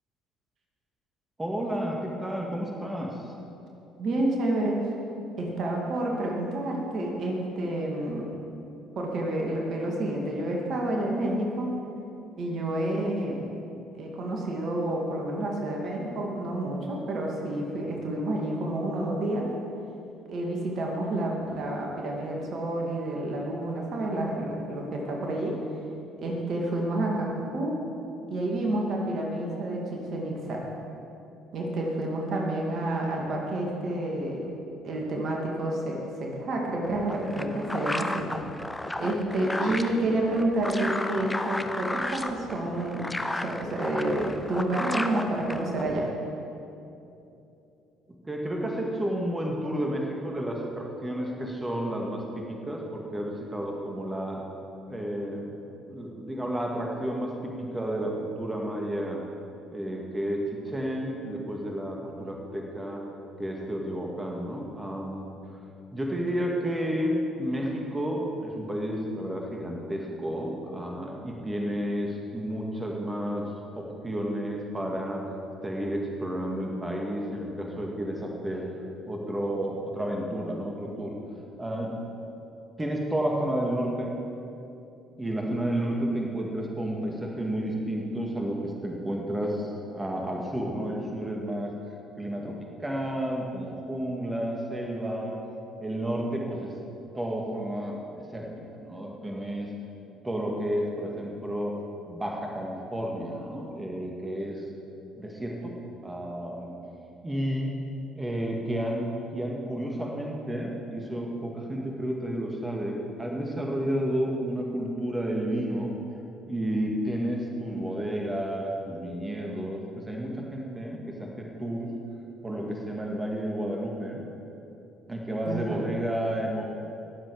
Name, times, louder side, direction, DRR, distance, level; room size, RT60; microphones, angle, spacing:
voice 1, 1.4-3.3 48.1-54.5 54.9-59.2 59.7-63.1 63.4-65.3 65.9-75.3 75.6-78.7 79.1-81.2 81.6-82.0 82.8-84.1 85.2-91.7 92.2-95.4 95.8-96.7 97.1-99.7 100.2-101.8 102.1-104.6 105.2-105.8 106.0-106.7 107.2-107.8 108.2-116.0 116.5-121.9 122.4-124.2 125.1-126.7, right 1 dB, 15° right, 0 dB, 2.1 m, -31 dB
voice 2, 4.0-4.8 5.4-8.3 9.0-11.7 12.4-13.4 13.9-19.5 20.3-25.5 26.2-27.8 28.3-30.6 31.5-34.4 34.8-38.3 39.0-43.1 43.3-46.1 125.5-125.9, right 1 dB, 55° right, -1 dB, 2.3 m, -29 dB
sound 1, 36.8-46.1, left 1 dB, 10° left, 0.8 m, -34 dB
19.5 x 7.6 x 4.9 m, 2.8 s
hypercardioid pair, 55°, 0 cm